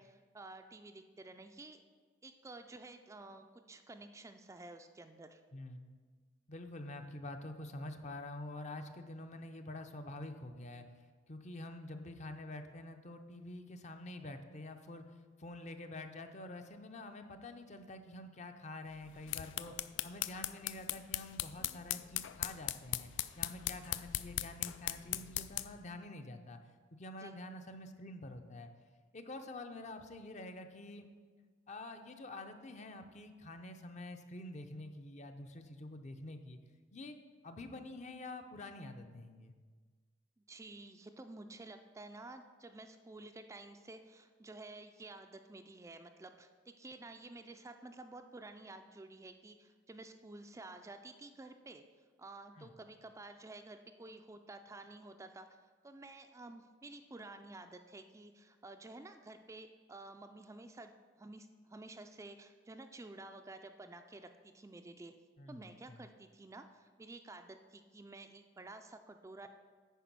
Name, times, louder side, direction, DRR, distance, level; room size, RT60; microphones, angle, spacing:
voice 1, 0.0-1.8 2.2-5.4 27.2-27.3 40.5-51.8 52.2-65.1 65.5-69.5, right 2 dB, 15° right, 7 dB, 0.3 m, -52 dB
voice 2, 5.5-5.9 6.5-10.8 11.3-15.0 15.4-19.7 20.0-23.1 23.4-26.6 26.9-28.7 29.1-31.1 31.7-36.6 36.9-37.1 37.4-39.5 52.6-52.7 65.4-66.0, left 2 dB, 40° left, 7 dB, 0.6 m, -47 dB
sound 1, 19.0-25.8, left 14 dB, 80° left, 0.3 m, -39 dB
9.2 x 4.8 x 6.0 m, 1.5 s
head